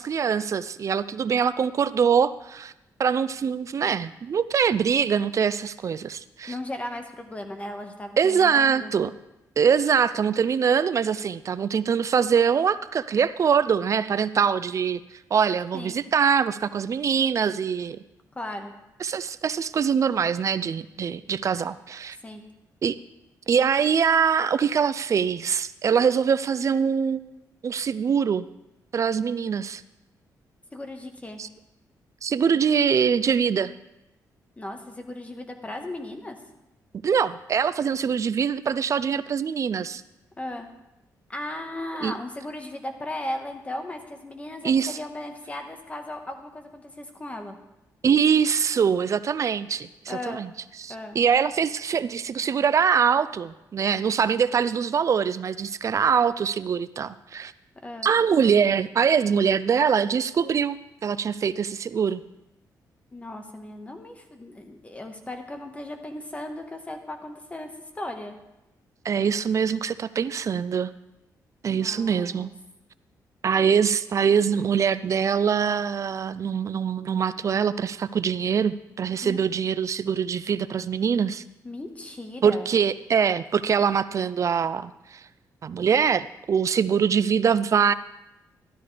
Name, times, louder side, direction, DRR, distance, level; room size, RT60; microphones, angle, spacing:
voice 1, 0.0-2.7 3.0-6.5 8.2-9.1 9.6-15.0 15.3-18.0 19.0-22.2 22.8-22.9 23.5-28.5 28.9-29.8 31.4-31.5 32.2-33.7 37.0-40.0 42.0-42.1 44.6-45.0 48.0-50.5 50.8-57.5 58.0-62.2 69.0-70.9 71.6-72.5 73.4-81.4 82.4-85.2 85.6-87.9, right 7 dB, 50° right, 15 dB, 0.5 m, -23 dB
voice 2, 6.5-8.9 15.7-16.0 18.3-18.7 22.2-22.4 30.7-31.4 34.6-36.4 40.4-40.7 41.3-47.6 50.1-50.4 50.9-51.2 57.8-58.1 63.1-68.3 71.7-72.5 79.2-79.4 81.6-82.7, left 1 dB, 20° left, 4 dB, 1.5 m, -36 dB
13.0 x 13.0 x 3.4 m, 0.94 s
cardioid pair, 95°, 7 cm